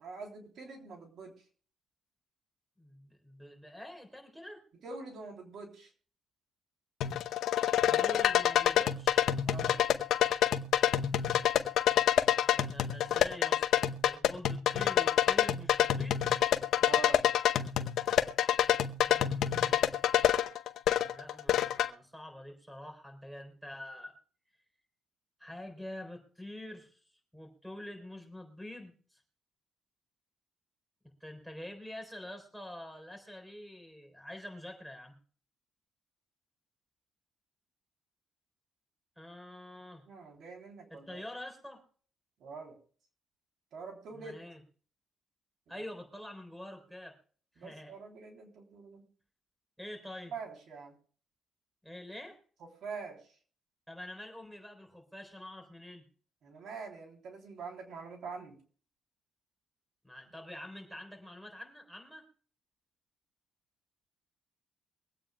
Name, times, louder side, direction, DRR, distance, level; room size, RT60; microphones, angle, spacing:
voice 1, 0.0-1.3 4.8-5.9 9.4-9.8 16.8-17.3 40.1-41.2 42.4-42.8 43.7-44.4 47.6-49.1 50.3-51.0 52.8-53.3 56.4-58.6, right 5 dB, 65° right, 1 dB, 3.4 m, -45 dB
voice 2, 2.8-4.7 7.8-9.3 12.0-12.2 12.4-16.2 19.1-19.8 21.1-24.1 25.4-29.2 31.0-35.2 39.2-40.1 40.9-41.8 44.1-44.6 45.7-47.2 47.5-48.0 49.8-50.3 51.8-52.4 53.9-56.1 60.0-62.3, left 1 dB, 5° right, 5 dB, 4.0 m, -46 dB
sound 1, 7.0-21.9, left 10 dB, 80° left, 0.8 m, -27 dB
24.0 x 8.7 x 2.3 m, 0.43 s
cardioid pair, 90°, 0 cm